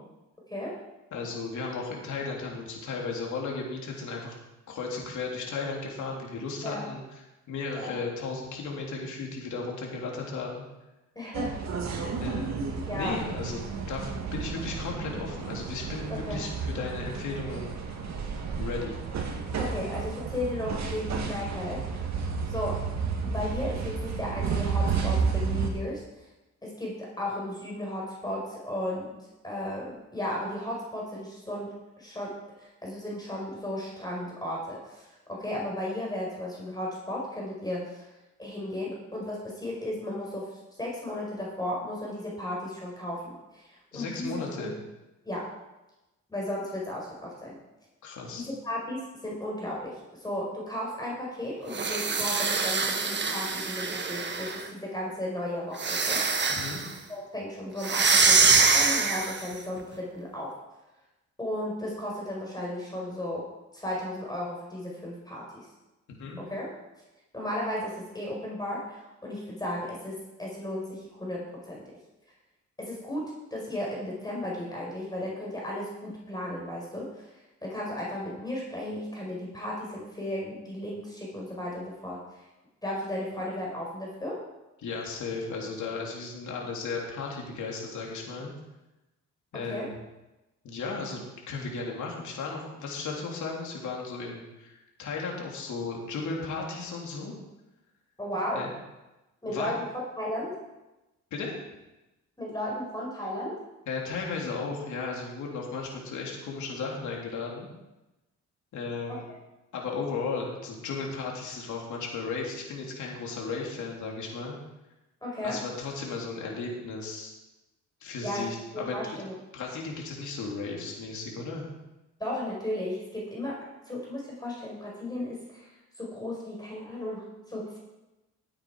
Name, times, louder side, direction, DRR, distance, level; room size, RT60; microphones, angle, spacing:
voice 1, 1.1-4.3 4.7-7.0 7.5-10.6 12.2-13.6 13.9-17.8 18.6-19.0 43.9-44.7 48.0-48.4 56.5-56.8 66.1-66.4 84.8-88.5 89.5-90.0 90.6-97.3 98.5-98.7 99.5-99.7 101.3-101.5 103.9-107.7 108.7-109.2 109.7-114.6 115.4-117.3 118.0-119.0 119.5-121.6, left 4 dB, 75° left, -1 dB, 3.3 m, -35 dB
voice 2, 11.1-11.5 11.9-12.2 12.9-13.1 16.1-16.5 19.6-22.1 22.5-22.8 23.2-26.3 26.6-29.1 29.4-38.1 38.4-44.7 45.2-45.5 46.3-47.6 48.3-56.2 57.1-60.5 61.4-63.4 63.7-65.7 66.4-66.7 67.3-71.8 72.8-77.3 77.6-82.2 82.8-84.4 89.7-89.9 98.2-98.7 99.4-100.5 102.4-103.6 109.1-109.2 115.2-115.6 118.2-118.5 118.7-119.3 122.2-123.6 123.8-125.7 126.0-127.8, left 1 dB, 15° left, -4 dB, 4.9 m, -35 dB
sound 1, 11.3-25.7, right 5 dB, 65° right, 2.1 m, -32 dB
sound 2, 51.7-54.7 55.7-56.9 57.8-59.5, right 4 dB, 35° right, 1.4 m, -24 dB
14.0 x 8.9 x 4.8 m, 1.0 s
cardioid pair, 90°, 30 cm